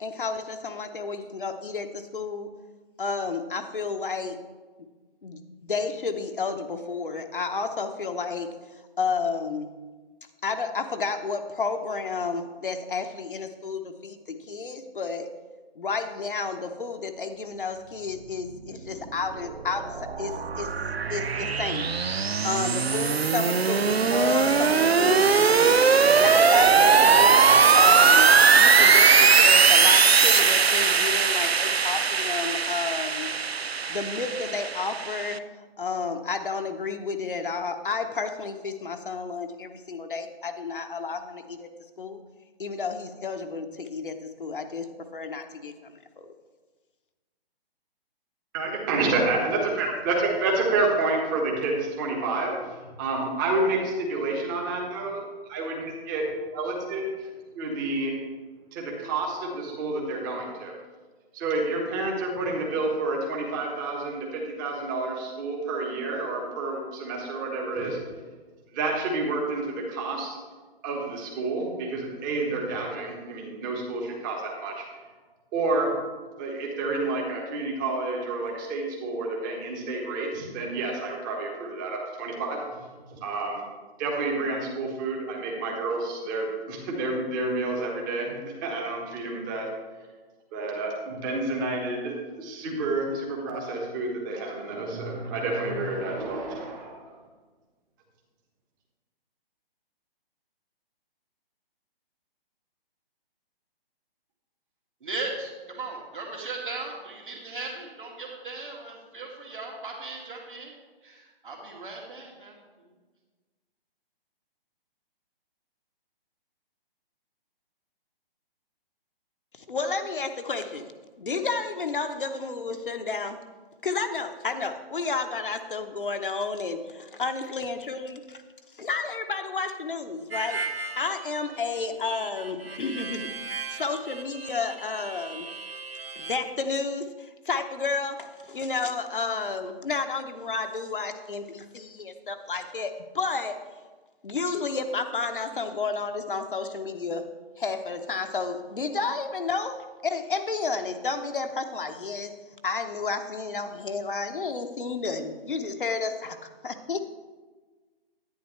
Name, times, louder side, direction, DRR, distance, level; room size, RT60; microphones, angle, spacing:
voice 1, 0.0-2.5 3.0-4.4 5.2-8.5 9.0-9.7 10.4-15.3 15.8-20.7 21.1-22.0 22.4-25.8 26.2-27.4 27.7-28.3 28.5-33.3 33.9-35.5 35.8-41.7 42.0-42.2 42.6-44.9 45.1-46.3 119.7-120.8 121.2-123.4 123.8-128.4 128.7-130.6 131.0-133.3 133.7-135.5 136.2-143.5 144.2-147.3 147.6-149.8 150.0-152.3 152.6-156.4 156.6-157.0, left 4 dB, 60° left, 7 dB, 0.9 m, -31 dB
sound 1, 19.3-35.4, right 5 dB, 90° right, 0.5 m, -20 dB
voice 2, 48.5-55.2 55.5-58.1 58.7-60.7 61.3-68.0 68.7-70.4 70.8-74.8 75.5-75.9 76.4-82.6 83.1-83.6 84.0-89.7 90.5-97.0, right 3 dB, 20° right, 0 dB, 1.4 m, -29 dB
voice 3, 105.0-110.7 111.0-112.9, right 3 dB, 55° right, -1 dB, 2.6 m, -37 dB
Harmonica, 130.3-136.4, right 4 dB, 75° right, 1.0 m, -37 dB
10.5 x 9.7 x 3.2 m, 1.3 s
figure-of-eight pair, 135°, 30 cm